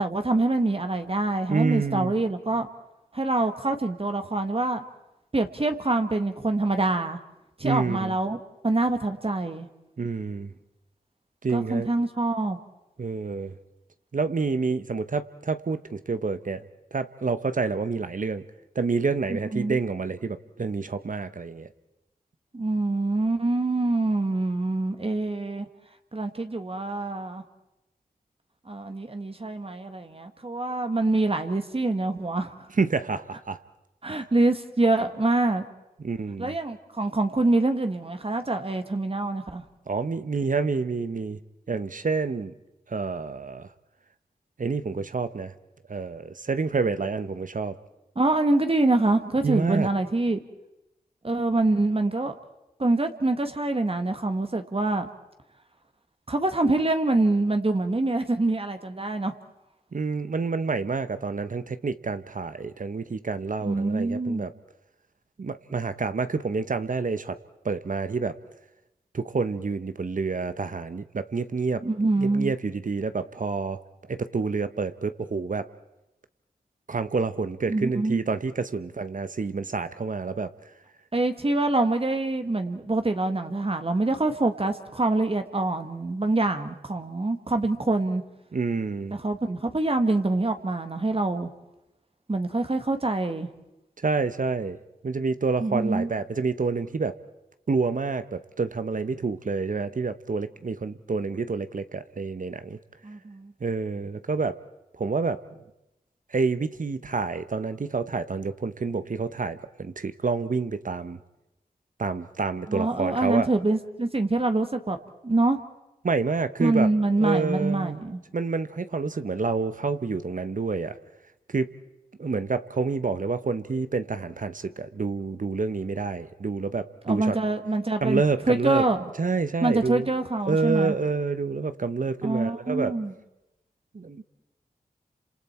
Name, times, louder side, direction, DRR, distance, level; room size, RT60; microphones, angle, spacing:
voice 1, 0.0-2.7 3.1-4.8 5.3-7.2 7.6-8.4 8.6-9.7 11.5-12.6 19.3-19.8 22.5-25.7 26.1-27.4 28.7-32.7 34.0-35.6 36.4-39.6 48.2-50.4 51.2-52.3 52.8-55.1 56.3-59.3 63.6-64.5 71.8-72.5 77.7-78.2 81.1-88.2 89.1-91.5 92.3-93.5 95.6-96.1 103.0-103.5 112.7-115.0 115.2-115.6 116.6-118.2 127.1-128.2 128.5-129.0 129.6-130.9 132.2-133.1, right 2 dB, 35° right, 7 dB, 1.8 m, -25 dB
voice 2, 1.5-2.1 7.6-8.2 10.0-10.5 11.4-11.9 13.0-13.5 14.1-16.6 16.9-18.4 18.7-21.7 32.8-33.6 36.0-36.5 39.9-41.4 41.7-42.5 42.9-43.7 44.6-45.5 45.9-47.8 49.4-49.9 59.9-64.5 65.4-67.4 67.6-68.4 69.1-71.8 72.2-73.8 74.1-75.7 76.9-80.5 88.5-89.1 94.0-94.8 95.0-97.2 97.7-102.8 103.6-104.6 105.0-105.4 106.3-111.2 112.0-113.5 116.0-116.9 117.2-118.0 118.3-121.0 121.5-121.7 122.2-127.4 128.0-128.8 129.2-130.1 130.5-132.9 133.9-134.2, right 4 dB, 55° right, 11 dB, 1.1 m, -28 dB
29.5 x 27.0 x 4.5 m, 0.93 s
cardioid pair, 45°, 16 cm